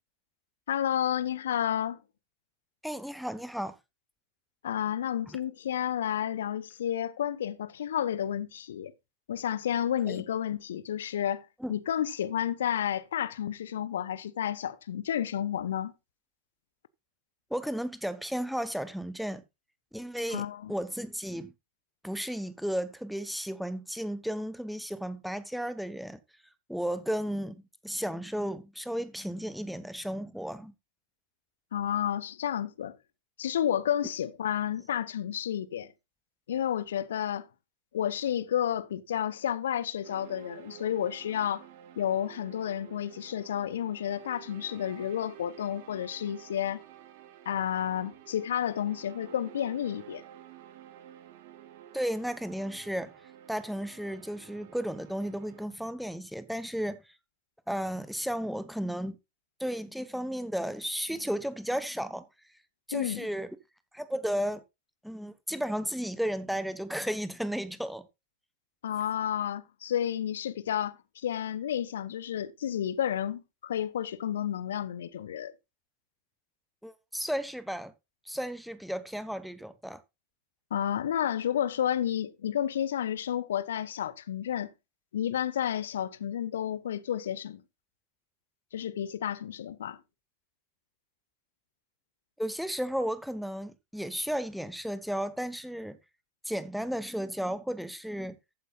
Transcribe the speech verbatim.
Hello，你好哎，你好，你好。啊，那我们今天来聊一些观点和偏好类的问题。我想先问你一可以。个问题，就是嗯，你更喜欢在大城市生活还是在小城镇生活呢？我可能比较偏好小城镇，因为啊，我自己不是一个特别喜欢竞争、特别喜欢拔尖儿的人，我更享受稍微平静一点的生活。哦，是这样子。其实我更喜欢大城市一点，因为我觉得我是一个比较向外社交的人，所以我需要有很多的人跟我一起社交。因为我觉得大城市的娱乐活动或者是一些啊、其他的东西会更便利一点。对，那肯定是大城市，就是各种的东西都会更方便一些。但是，呃，像我可能对这方面的需求就比较少，就嗯。是还不得，嗯，基本上自己一个人待着就可以的那种。啊，所以你是比较偏内向，就是自己一个人可以获取更多能量的那种人。算是吧，算是比较偏好这种的。啊，那如果说你你更偏向于生活在小城镇，你一般在小城镇都会做些什么？就是比起大城市的话，有些时候我可能也需要一点社交，但是简单的社交，或者是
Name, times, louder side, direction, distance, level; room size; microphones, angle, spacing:
voice 1, 0.7-2.0 4.6-8.9 9.3-15.9 20.3-20.7 31.7-33.0 33.4-35.9 36.5-37.5 37.9-41.6 42.0-46.8 47.5-50.2 62.9-63.3 68.8-75.5 80.7-84.7 85.1-87.6 88.7-90.0, left 10 dB, 60° left, 0.8 m, -31 dB
voice 2, 2.8-3.8 10.1-10.2 11.6-11.7 17.5-19.4 19.9-21.5 22.0-26.2 26.7-30.7 51.9-53.2 53.5-57.1 57.7-59.2 59.6-62.3 62.9-63.6 63.9-64.6 65.0-68.1 76.8-77.9 78.3-80.0 92.4-96.0 96.4-98.4, equal, ahead, 1.1 m, -34 dB
sound 1, 40.0-55.6, right 11 dB, 50° right, 1.5 m, -51 dB
14.5 x 8.2 x 2.4 m
figure-of-eight pair, 90°, 0 cm